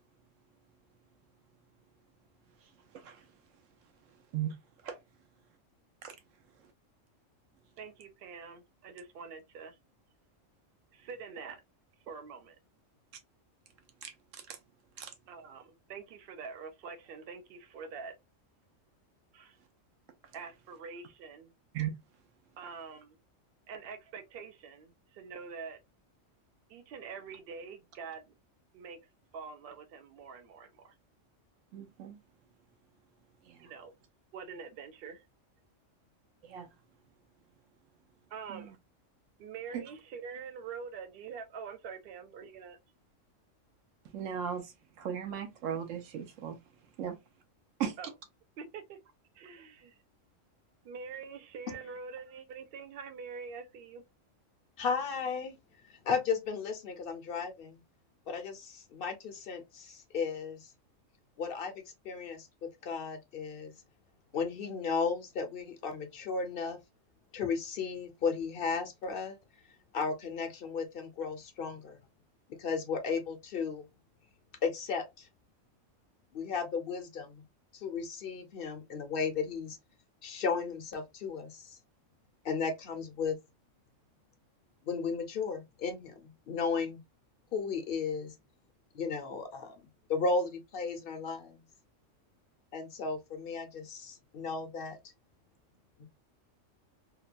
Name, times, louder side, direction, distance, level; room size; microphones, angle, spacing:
voice 1, 7.8-9.8 10.9-11.6 12.1-12.6 15.3-18.1 19.3-19.6 20.3-21.5 22.6-23.2 23.7-25.8 26.7-28.3 28.7-29.0 29.3-31.0 33.6-33.9 34.3-35.2 38.3-38.7 39.4-42.8 48.0-48.1 48.6-49.0 49.3-50.0 50.8-54.0, right 5 dB, 60° right, 0.7 m, -45 dB
voice 2, 31.7-32.2 33.5-33.7 36.4-36.7 38.5-38.6 39.7-39.8 44.1-44.7 45.0-46.6 47.0-47.1 47.8-47.9, right 9 dB, 80° right, 1.0 m, -36 dB
voice 3, 54.8-55.5 55.8-57.8 58.3-60.7 61.4-61.7 62.0-62.5 62.8-63.7 64.3-66.8 67.3-69.4 69.9-72.0 72.6-73.8 74.6-75.3 76.3-77.4 77.7-79.8 80.2-81.8 82.4-83.4 84.8-87.0 87.5-88.3 88.9-89.8 90.1-91.6 92.7-95.0 96.0-96.1, left 5 dB, 60° left, 0.6 m, -34 dB
2.8 x 2.2 x 2.4 m
omnidirectional pair, 1.3 m